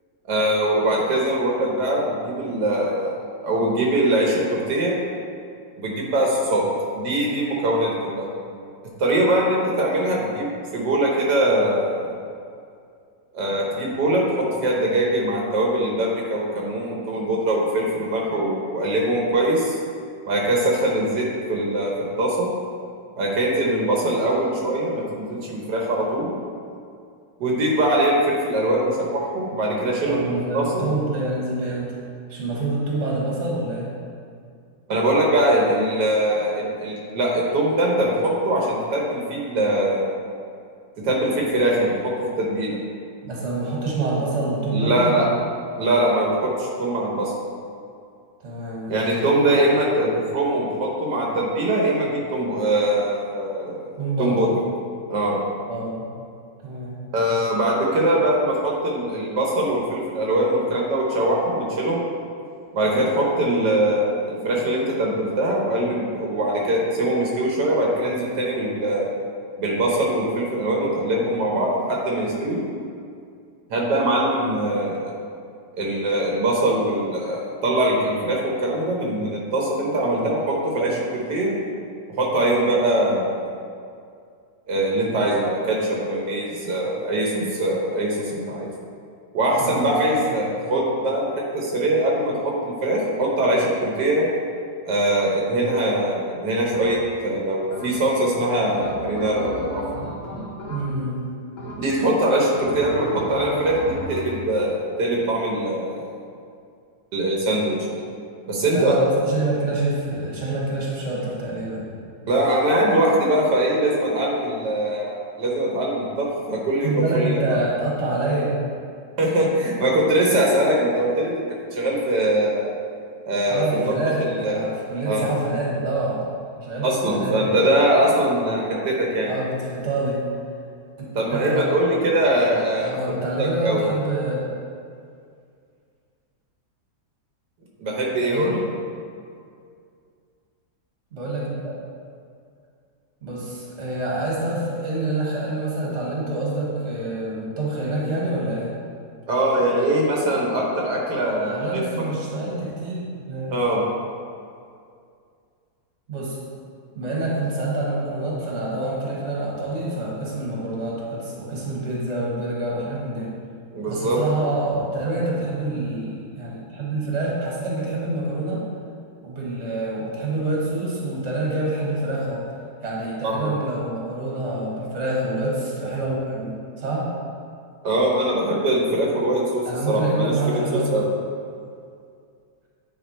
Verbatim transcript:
آه وبعد كده زي ما بقول لك بقى بتجيب ال او بتجيب العيش التورتيه، وبتجيب بقى الصوصات دي دي المكونات كلها. الطريقه بقى ان انت تعملها، بتجيب في بوله كده، آه تجيب بوله تحط فيها الدجاج مع التوابل، البابريكا والكمون والثوم البودره والفلفل والملح، وقلبهم كويس. بعد كده سخن الزيت في ال- في الطاسه. بعد كده انزل بالبصل الاول شويه، ما تنزلش بالفراخ على طول. وتضيف بقى عليه الفلفل الالوان وشوحهم، وبعد كده شيلهم من طب الطاسه. بتحطهم بطريقة ازاي انت؟ مش المفروض التوم بعد البصل ولا ايه؟ ما انا بقول لك بقى ال ال ال ال لا التوم ده انت بتحطه عشان تتبل فيه ال- تتبل فيه الفراخ اللي بتحطه في التتبيله. بس ما بحطش مع البصل توم لا برضو؟ لا لا لا، ما بتحطش توم مع البصل. تمام يعني ماشي. التوم ده يا اما ت- تفرمه وتحطه مع التتبيله، يا اما تجيب توم آه توم توم باودر. بودر. اه. اه تمام. آه، بعد كده بعد ما تحط ال- البصل والفلفل الالوان والكلام ده وتشوحهم بتشيلهم. بعد كده تحط ال- الفراخ اللي انت تبلتها وقلب، وبعد كده تسيبهم يستوي شويه. وبعد كده انزل تاني بال- بالبصل والفلفل الالوان وتقلبهم مع بعض لحد ما يستوي. هات بقى يا معلم آه، ال- البصل وال طلع الفراخ والكلام ده من من الطاسه اللي انت عملتها، وحطه في العيش التورتيه. وحط عليهم بقى آه، اللي انت عايزه بقى، كاتشب، مايونيز، آه، اي صوص، آه، اي صوص انت عايزه. واحسن بقى، عايز خد بقى الحته السريه قبل ما تحط الفراخ، حط على عيش التورتيه آه، ادهنها ادهنها شويه. لو في صلصه اسمها مارينارا لو تعرفها، امم. دي تحط على عيش التورتيه قبل ما تحط عليها الفراخ. دي بتقلب آه، بتقلب طعم ال- ال- الساندوتش ده. بس انت. لا بس انت شكلك كده شيف، شكلك كده شيف شاطر تقريبا. لا انا قاعد لوحدي بقى، فايه لازم اتعلم ال- لازم اتعلم الطبخ، فكل خد يوم بدخل بالك لي انت مطبخ. هتقطع عليا. ما كنت لسه هسألك، انت قلت لي انت كنت شغال في آه، اه في المطبخ مجالات، ال في كلية سياحة اه وفنادق طبعا. شغال في اصلا، الفنادق. فانت ده اصلا حتتك اه يعني. كنت في ايطالي. طب ما ايه، انت ما تقول لي كده آه، اه انت على كده خبرتك بقى او بتحب. بحب ايه، قول ايه؟ لي. بقول لك انت. بص آه عايز تعرف ايه اللي انا خ... إيه اللي مثلا اتعلمته قصدك آه من الطبخ هناك يعني ولا ايه؟ اه يعني ايه مثلا اكتر اكله والله بص انا نفسك. مش اشتغلت كتير. آه، اه. بص، بما انك كنت سألت عن المكرونات فانا طبعا قلت لك ان انا ايطالي، فقسم المكرونات وقس- وقسم البيتزا والبرجر وحاجات من دي. بس بالظبط. بصراحة تقريبا انت بتحب ال... يعني بتحب الفراخ، حسيتك بتحب المكرونة وبال... وبتحب الوايت صوص، وتقريبا كده بتحب الفراخ اهو. يعني تقريبا اه لو مكرونة بالفراخ والوايت صوص تبقى حلوة ممكن أوي صح؟ اه، انا بحب الفراخ والوايت صوص انا ممكن الصراحه، اجيب لك ماليش في واحدة الريد حلوة صوص قوي.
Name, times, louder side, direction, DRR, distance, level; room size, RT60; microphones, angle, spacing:
voice 1, 0.3-3.2 3.4-5.0 5.8-6.6 6.9-8.3 9.0-10.4 10.7-12.1 13.3-14.2 14.6-19.7 20.3-21.9 22.2-22.5 23.1-26.3 27.4-30.9 34.9-40.2 41.0-42.8 44.7-45.2 45.8-47.3 48.9-53.8 54.2-54.5 55.1-55.4 57.1-62.1 62.7-69.1 69.6-72.6 73.7-75.0 75.7-81.5 82.2-83.3 84.7-88.7 89.3-94.3 94.9-99.8 101.8-106.0 107.1-108.0 108.5-108.9 112.3-117.4 119.2-121.4 121.7-122.7 123.3-124.6 125.0-125.3 126.8-129.3 131.1-133.9 137.8-138.6 149.3-151.8 153.5-153.8 163.7-164.2 173.2-173.5 177.8-180.6 180.9-181.0, right 1 dB, 80° right, -2 dB, 1.6 m, -22 dB
voice 2, 30.1-32.0 32.3-33.9 43.2-45.4 48.4-49.4 54.0-54.5 55.7-56.1 56.6-57.0 89.6-90.2 100.7-101.2 108.7-111.9 116.8-118.6 123.5-126.3 126.5-126.9 127.1-127.4 129.3-130.2 131.3-131.7 132.8-134.5 138.2-138.6 141.1-141.7 143.2-148.7 151.4-153.6 156.1-156.4 157.0-163.3 163.9-168.6 169.2-172.5 172.8-177.1 179.7-180.9, right 2 dB, 45° right, -4 dB, 1.6 m, -26 dB
No Glue-Included, 96.7-97.3 97.7-98.2 98.7-101.2 101.6-102.1 102.5-104.5, equal, 55° left, 1.4 m, -34 dB
9.5 x 3.4 x 4.3 m, 2.3 s
omnidirectional pair, 1.8 m